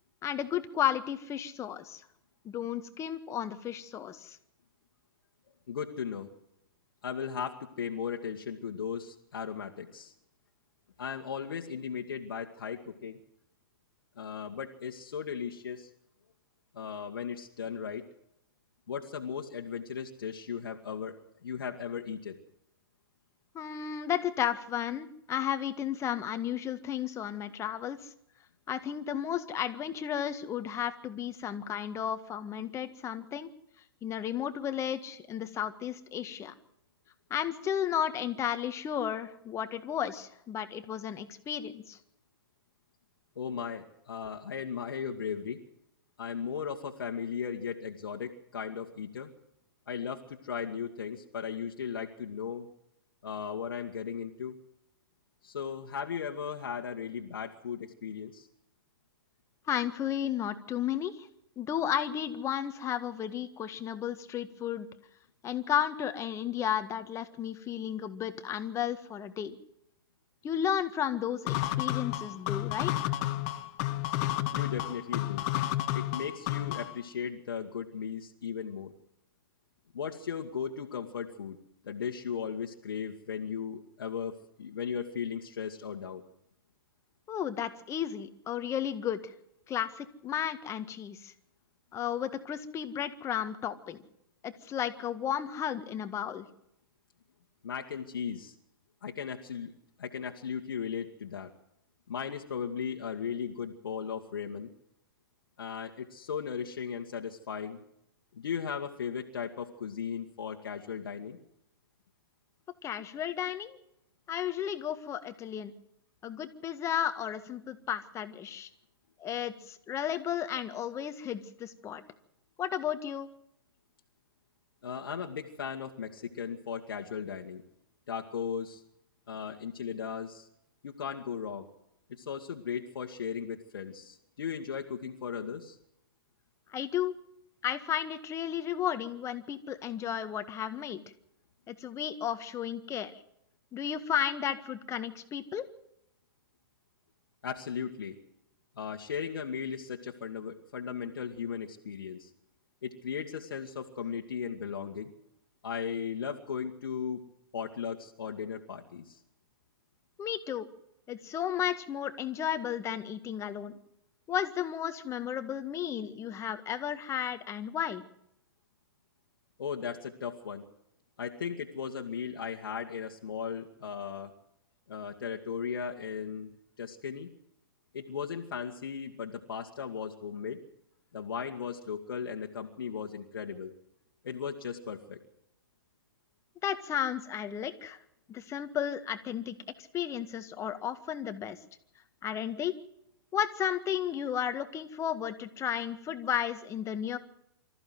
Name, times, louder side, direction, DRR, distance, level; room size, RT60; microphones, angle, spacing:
voice 1, 0.2-2.0 2.4-4.4 23.5-28.0 28.7-33.5 34.0-36.5 37.3-42.0 59.7-61.3 61.6-64.9 65.4-69.5 70.4-73.2 87.3-89.3 89.7-91.3 91.9-94.0 94.4-96.5 112.8-113.8 114.3-115.7 116.2-118.7 119.2-122.0 122.6-123.3 136.7-137.1 137.6-141.0 141.7-143.1 143.7-145.7 160.2-160.7 161.1-163.7 164.3-168.0 186.6-188.0 188.3-191.6 192.2-192.7 193.3-197.2, left 10 dB, 25° left, 10 dB, 1.8 m, -33 dB
voice 2, 5.7-6.3 7.0-10.1 11.0-13.2 14.2-15.9 16.7-18.0 18.9-22.4 43.4-45.6 46.2-49.3 49.9-52.7 53.2-54.6 55.4-58.5 74.5-75.5 75.9-78.9 79.9-81.6 81.8-86.2 97.6-98.5 99.0-99.7 100.0-101.5 102.1-104.7 105.6-107.8 108.3-111.4 124.8-127.6 128.1-128.8 129.3-130.5 130.8-131.7 132.1-135.8 147.4-148.2 148.8-152.3 152.8-155.1 155.6-157.2 157.5-159.2 169.6-170.7 171.2-174.3 174.9-176.5 176.8-177.3 177.9-180.6 181.1-183.7 184.2-185.2, left 7 dB, 75° left, 1 dB, 1.9 m, -37 dB
sound 1, 71.5-77.0, left 15 dB, 40° left, 1.6 m, -31 dB
25.0 x 14.5 x 7.8 m, 0.80 s
hypercardioid pair, 115°, 12 cm